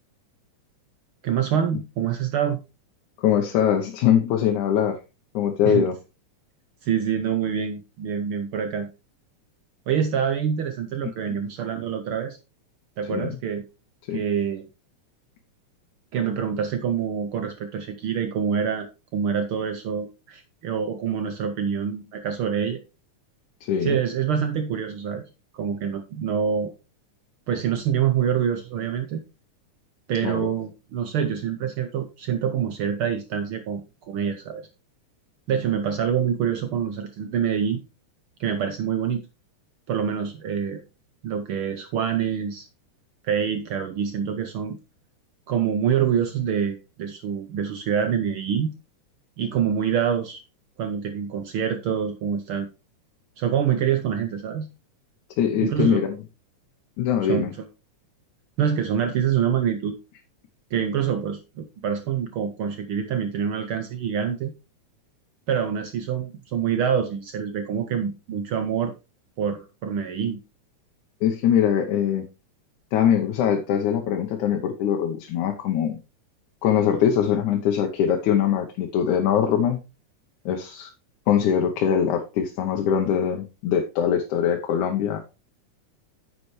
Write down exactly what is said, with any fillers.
¿Qué más, Juan? ¿Cómo has estado? ¿Cómo estás? Tiempo sin hablar. ¿Cómo te ha ido? Sí, sí, no, muy bien, bien, bien por acá. Oye, estaba bien interesante lo que veníamos hablando la otra vez. ¿Te Sí, acuerdas que, sí, que, que me preguntaste como con respecto a Shakira y cómo era, cómo era todo eso, eh, o, o como nuestra opinión acá sobre ella? Sí, sí. es, es bastante curioso, ¿sabes? Como que no, no, pues sí nos sentimos muy orgullosos, obviamente, Obvio. pero no sé, yo siempre siento, siento como cierta distancia con, con ella, ¿sabes? De hecho, me pasa algo muy curioso con los artistas de Medellín que me parece muy bonito. Por lo menos eh, lo que es Juanes, Feid, Karol G, siento que son como muy orgullosos de, de su, de su ciudad de Medellín y como muy dados cuando tienen conciertos, como están. Son como muy queridos con la gente, ¿sabes? Sí, es que Incluso mira, son, no, son, dime. son- no es que son artistas de una magnitud que incluso pues lo comparas con, con, con Shakira y también tienen un alcance gigante, pero aún así son, son muy dados y se les ve como que mucho amor por, por Medellín. Es que mira, eh, también, o sea, te hacía la pregunta también porque lo relacionaba como con los artistas. Obviamente Shakira tiene una magnitud enorme. Es, considero que el artista más grande de, de toda la historia de Colombia.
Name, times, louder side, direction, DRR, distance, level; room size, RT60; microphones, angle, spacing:
voice 1, 1.2-2.6 5.6-5.9 6.8-8.9 9.9-12.4 13.0-13.6 14.1-14.7 16.1-22.8 23.8-25.2 25.5-26.7 27.5-29.2 30.1-33.8 34.1-34.7 35.5-37.8 38.4-39.2 39.9-40.8 41.2-42.7 43.2-44.8 45.5-48.7 49.4-50.4 50.8-52.7 53.4-54.7 55.5-56.0 57.2-57.7 58.6-60.0 60.7-64.5 65.5-68.9 69.4-70.4, right 8 dB, 85° right, 8 dB, 1.1 m, -26 dB
voice 2, 3.2-5.0 5.3-5.9 11.0-11.3 13.1-13.4 14.1-14.2 23.7-24.0 30.2-30.5 55.4-56.2 57.0-57.5 71.2-72.3 72.9-76.0 76.6-79.8 80.5-80.9 81.3-85.2, left 9 dB, 80° left, 3 dB, 2.4 m, -22 dB
9.7 x 7.6 x 3.2 m, 0.29 s
omnidirectional pair, 3.4 m